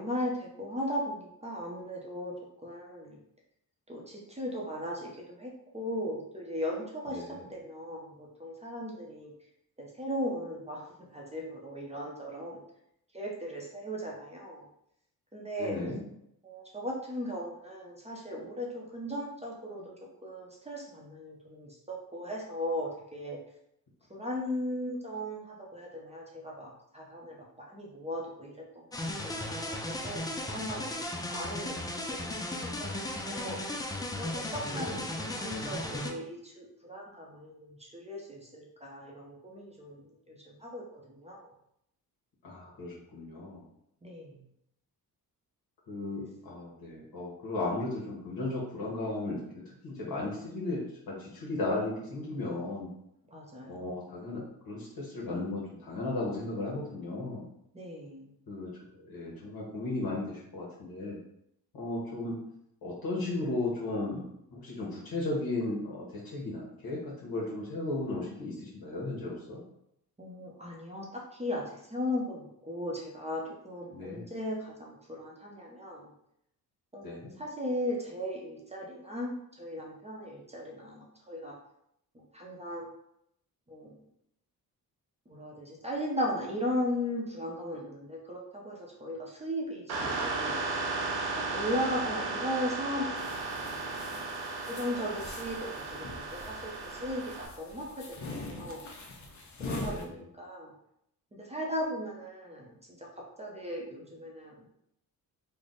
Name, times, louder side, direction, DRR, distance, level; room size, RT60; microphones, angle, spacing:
voice 1, 0.0-2.3 2.6-3.2 3.9-9.3 9.8-10.9 11.1-12.6 13.1-14.6 15.3-15.8 16.4-19.9 20.2-23.4 24.1-28.6 28.9-30.9 31.3-31.8 32.1-32.9 33.2-33.6 34.2-41.5 44.0-44.5 53.3-53.9 57.7-58.3 70.2-71.0 71.3-76.1 76.9-81.6 82.3-82.9 83.7-83.9 85.3-90.6 91.3-94.2 94.7-97.2 97.6-98.9 99.6-100.7 101.3-102.7 103.0-103.1 103.4-104.6, equal, 15° right, -2 dB, 0.7 m, -37 dB
voice 2, 7.1-7.4 15.6-16.0 34.7-35.0 42.4-43.6 45.9-49.4 49.7-52.9 53.7-57.5 58.5-61.2 61.7-62.4 62.8-64.2 64.5-69.6 73.9-74.3 77.0-77.3 99.9-100.2, left 2 dB, 70° left, -5 dB, 1.2 m, -35 dB
sound 1, 28.9-36.1, left 1 dB, 10° left, 0.3 m, -36 dB
sound 2, 89.9-97.5, right 3 dB, 85° right, 0.8 m, -35 dB
sound 3, 93.2-100.0, left 2 dB, 50° left, 0.7 m, -43 dB
3.4 x 2.1 x 3.9 m, 0.77 s
cardioid pair, 115°, 38 cm